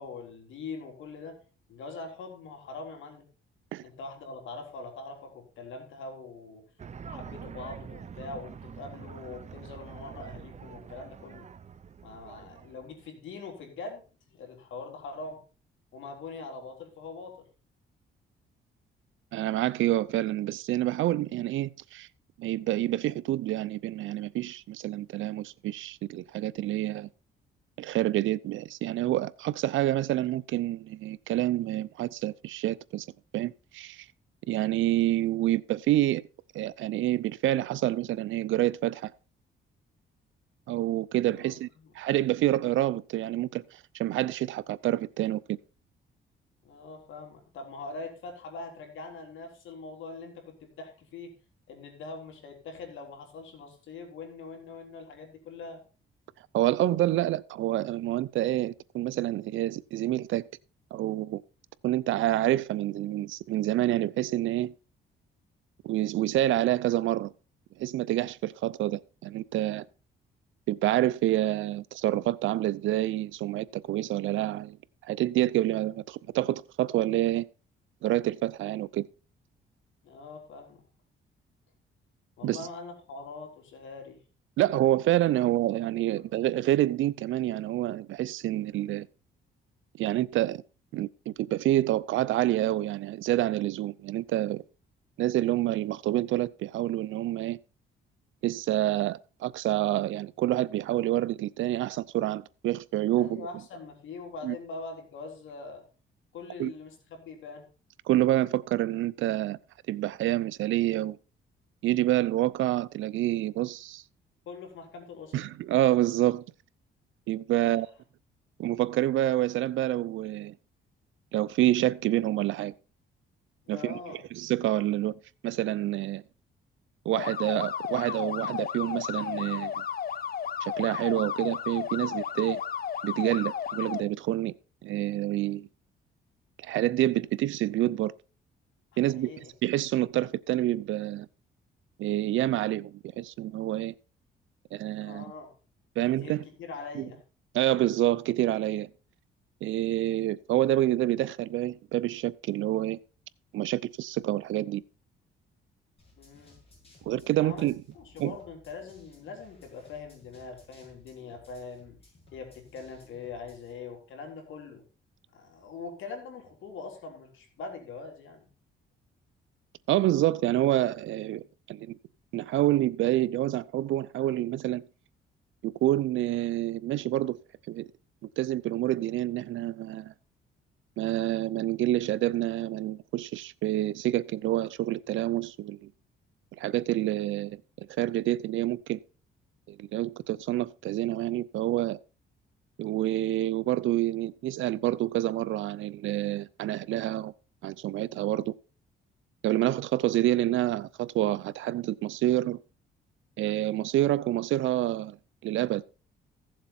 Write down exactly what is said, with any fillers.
والدين وكل ده. الجواز عن الحب ما هو حرام يا معلم. انت واحدة ولا تعرفها ولا تعرفك واتكلمتها و- وحبيتوا بعض وبتاع وانتوا تقابلوا وتنزلوا من ورا اهاليكم والكلام ده كله. ما لو جيت في الدين وفي الجد الحوار ده حرام، وما بني على باطل فهو باطل. انا معاك، ايوه فعلا، بس انا بحاول يعني ايه، يبقى يبقى في حدود يعني بيننا، يعني ما فيش مثلا تلامس، ما فيش الحاجات اللي هي الخارجة ديت، بس يعني هو أقصى حاجة مثلا ممكن كلام محادثة في الشات مثلا، فاهم يعني، ويبقى في يعني إيه بالفعل حصل مثلا إيه قراية فاتحة أو كده، بحيث حاجة يبقى في رابط يعني، ممكن عشان محدش يضحك على الطرف التاني وكده. اه فاهم. طب ما هو قراية فاتحة بقى هترجعنا لنفس الموضوع اللي انت كنت بتحكي فيه، ان الذهب مش هيتاخد لو ما حصلش نصيب، وان وان وان الحاجات دي كلها. هو الأفضل لا لا، هو ما هو أنت إيه، تكون مثلا هي زميلتك، أو تكون أنت عارفها من من من زمان يعني، بحيث إن إيه، ويس- ويسأل عليها كذا مرة، بحيث ما تجحش في الخطوة ده يعني. أنت تبقى عارف هي تصرفاتها عاملة ازاي، سمعتها كويسة ولا لا، الحاجات ديت قبل ما ما تاخ- ما تاخد خطوة اللي هي إيه، قراية الفاتحة يعني وكده. اه فاهم. والله بس معانا حوارات وسهاري. لا، هو فعلا هو يعني ده غ- غير الدين كمان يعني، هو بحس ان ال... يعني انت بيبقى فيه توقعات عالية قوي يعني، زيادة عن اللزوم يعني. انت الناس اللي هم المخطوبين دولت بيحاولوا ان هم ايه، لسه اقصى يعني، كل واحد بيحاول يوري للتاني احسن صورة عنده ويخفي عيوبه. ايوه احسن ما فيه، وبعدين بقى بعد الجواز آه، كل اللي مستخبي يبان. كله بقى نفكر ان انت هتبقى حياة مثالية، ويجي بقى الواقع تلاقيه بص. كله في محكمة الأسرة. اه بالظبط. يبقى آه. مفكرين بقى، ويا سلام بقى لو لو في شك بينهم ولا حاجة، لو في مشكلة في آه. الثقة، ولا لو مثلا واحدة واحدة أو واحدة فيهم مثلا شكلها حلو أو كده، في في ناس بت إيه، بتجلى يقول لك ده بتخوني إيه، الحالات دي بت- بتفسد بيوت برضه. في ناس بيحس- حقيقة. بيحسوا إن الطرف التاني بيبقى إيه، ياما عليهم، بيحسوا إن هو إيه، آه، اه فاهم أنت؟ كتير كتير عليا. ايوه بالظبط، كتير عليا. إيه، فهو ده بي- ده بيدخل بقى إيه؟ باب الشك اللي هو ايه، ومشاكل في الثقة والحاجات دي. مم. وغير كده ما هو ما ممكن. ينفعش برضه، انت لازم لازم تبقى فاهم دماغ، فاهم الدنيا، فاهم هي بتتكلم في ايه، عايزة ايه، والكلام ده كله. آه، والكلام ده من الخطوبة اصلا مش بعد الجواز يعني. اه بالظبط يعني، هو آه، يعني نحاول يبقى ايه جواز عن حب، ونحاول مثلا يكون آه، ماشي برضه في ملتزم بالامور الدينيه، ان احنا ما ما, ما نجلش ادابنا، ما نخشش في سكك اللي هو شغل التلامس وال- والحاجات ال- الخارجه ديت، اللي هي ممكن اللي ممكن تتصنف كزنا يعني. فهو و- وبرضه نسأل برضه كذا مرة عن ال- عن أهلها وعن سمعتها برضه قبل ما ناخد خطوة زي دي، لأنها خطوة هتحدد مصير آه، مصيرك ومصيرها للأبد.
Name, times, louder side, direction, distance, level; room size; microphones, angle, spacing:
voice 1, 0.0-1.4 1.7-3.3 3.8-6.6 7.0-11.5 12.0-14.0 14.3-15.4 15.9-17.4 41.3-41.9 46.6-51.3 51.7-55.8 80.0-80.8 82.4-84.2 103.2-105.8 106.3-107.6 114.5-115.5 117.6-117.8 123.6-124.2 138.9-139.5 145.0-145.5 146.2-147.2 156.2-156.6 157.4-162.0 162.3-164.8 165.3-168.5, left 4 dB, 75° left, 3.8 m, -42 dB
sound 1, 6.8-13.1, right 7 dB, 35° right, 0.6 m, -45 dB
voice 2, 19.3-22.1 22.4-27.1 27.8-33.1 33.3-34.1 34.5-36.2 36.5-39.1 40.7-41.7 42.0-43.6 43.9-45.6 56.5-60.4 60.9-61.4 61.8-64.7 65.8-67.3 67.8-69.8 70.7-74.8 75.1-77.5 78.0-79.1 82.4-82.7 84.6-89.1 90.0-90.6 90.9-94.6 95.2-97.6 98.4-103.5 104.4-104.6 106.6-106.7 108.1-109.6 109.9-111.2 111.8-114.0 115.3-116.4 117.3-117.9 118.6-120.5 121.3-122.7 123.7-123.9 124.3-125.1 125.4-126.2 127.1-129.8 130.6-132.6 133.0-134.5 134.8-135.7 136.6-138.1 139.0-139.3 139.6-141.3 142.0-143.9 144.7-145.3 146.0-146.4 146.9-147.1 147.5-148.9 149.6-153.0 153.5-154.8 157.1-157.8 158.2-158.3 169.9-172.0 172.3-174.8 175.6-177.4 177.7-177.9 178.4-180.1 181.0-185.9 186.6-189.0 189.7-192.0 192.8-197.3 197.6-198.5 199.4-202.6 203.4-205.2 205.4-205.8, right 14 dB, 75° right, 0.6 m, -27 dB
sound 2, 127.1-134.0, left 8 dB, 50° left, 0.8 m, -33 dB
sound 3, 156.0-163.7, left 2 dB, 30° left, 7.1 m, -58 dB
15.5 x 7.5 x 4.3 m
cardioid pair, 90°, 20 cm